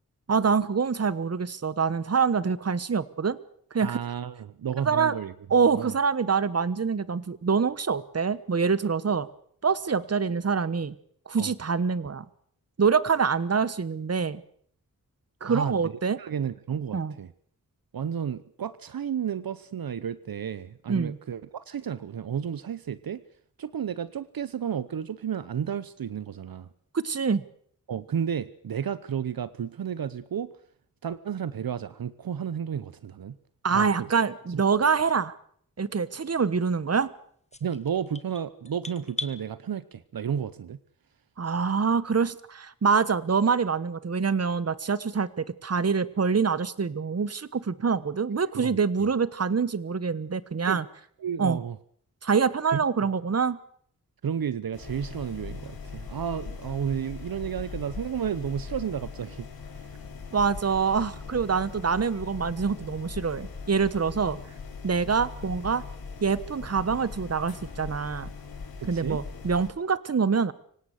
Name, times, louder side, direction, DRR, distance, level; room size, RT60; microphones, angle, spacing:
voice 1, 0.3-3.4 3.7-4.0 4.8-5.1 5.5-9.3 9.6-10.9 11.3-12.2 12.8-14.4 15.4-16.2 16.9-17.1 20.9-21.2 26.9-27.4 33.6-35.3 35.8-37.1 41.4-50.8 51.4-51.6 52.2-53.6 60.3-64.4 64.8-65.8 66.2-68.3 68.9-70.5, right 5 dB, 45° right, 17 dB, 1.2 m, -25 dB
voice 2, 3.8-5.3 5.7-5.9 11.4-11.5 15.5-17.3 17.9-23.2 23.6-26.7 27.9-30.5 31.0-33.4 33.7-34.1 34.5-34.6 37.6-40.8 48.5-48.8 50.7-50.8 51.2-51.8 52.7-52.8 54.2-59.5 68.8-69.2, right 8 dB, 70° right, 16 dB, 0.9 m, -32 dB
sound 1, 37.5-39.4, left 1 dB, 20° left, 1.4 m, -38 dB
sound 2, 54.7-69.7, left 5 dB, 75° left, 5.4 m, -40 dB
25.0 x 17.5 x 8.1 m, 0.63 s
wide cardioid pair, 100°, 36 cm